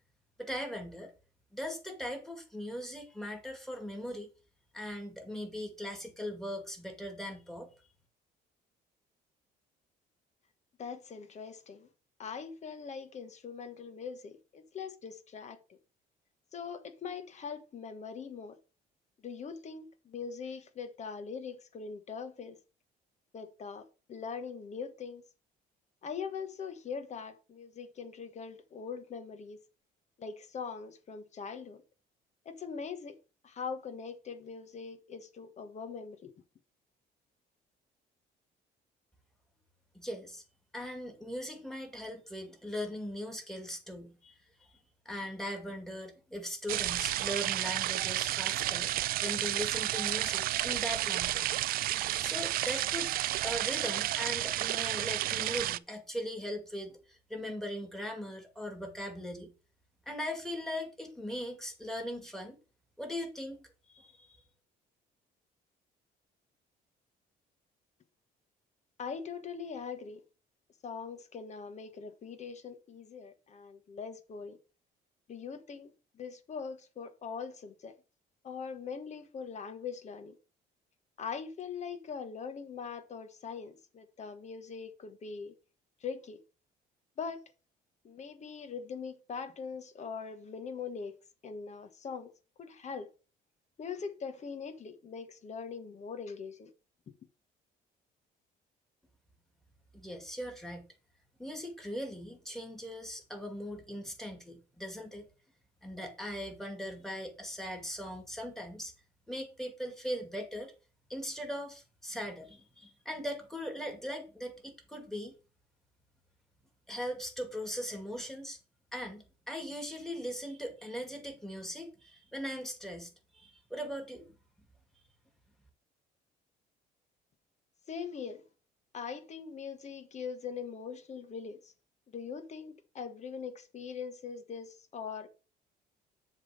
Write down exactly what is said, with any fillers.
But I wonder, does the type of music matter for memory and maybe classical works better than pop? That's interesting. I feel like instrumental music is less distracting, so it might help memory more. Do you think music with the lyrics could interface with uh, learning new things? I have also heard that music can trigger old memories like songs from childhood. It's amazing how connected music is to our memory. Yes, and music might help with learning new skills too. And I wonder if students learn languages faster when they listen to music in that language. So that could uh, rhythm and uh, like mood actually help with remembering grammar or vocabulary. And I feel like it makes learning fun. What do you think? I totally agree. Songs can uh, make repetition easier and less boring. Do you think this works for all subjects or mainly for language learning? I feel like uh, learning math or science with uh, music could be tricky, but maybe rhythmic patterns or mnemonics in uh, songs could help. Music definitely makes learning more engaging. Yes, you're right. Music really changes our mood instantly, doesn't it? And I wonder why a sad song sometimes make people feel better instead of sadder. And that could like, like that it could be helps to process emotions, and I usually listen to energetic music when I am stressed. What about you? Same here. I think music gives an emotional release. Do you think everyone experiences this or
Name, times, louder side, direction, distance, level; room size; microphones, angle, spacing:
voice 1, 0.4-1.1 1.5-4.3 4.7-7.7 39.9-40.4 40.7-44.3 45.1-48.9 49.2-51.5 52.1-53.1 53.4-59.5 60.1-62.6 63.0-64.3 99.9-100.8 101.4-105.3 105.8-108.9 109.3-110.7 111.1-115.3 116.9-118.6 118.9-123.1 123.3-124.3, equal, ahead, 2.2 m, -39 dB
voice 2, 10.8-11.9 12.2-15.8 16.5-18.6 19.2-22.6 23.3-25.2 26.0-29.6 30.2-31.8 32.4-33.2 33.4-36.3 69.0-70.2 70.8-74.6 75.3-78.0 78.4-80.4 81.2-85.5 86.0-86.4 87.2-87.4 88.0-91.2 91.4-92.3 92.6-93.1 93.8-96.7 97.1-97.2 127.9-128.4 128.9-131.7 132.1-135.3, left 6 dB, 40° left, 1.2 m, -42 dB
sound 1, 46.7-55.8, right 15 dB, 60° right, 0.4 m, -31 dB
7.2 x 3.7 x 6.5 m
cardioid pair, 110°, 17 cm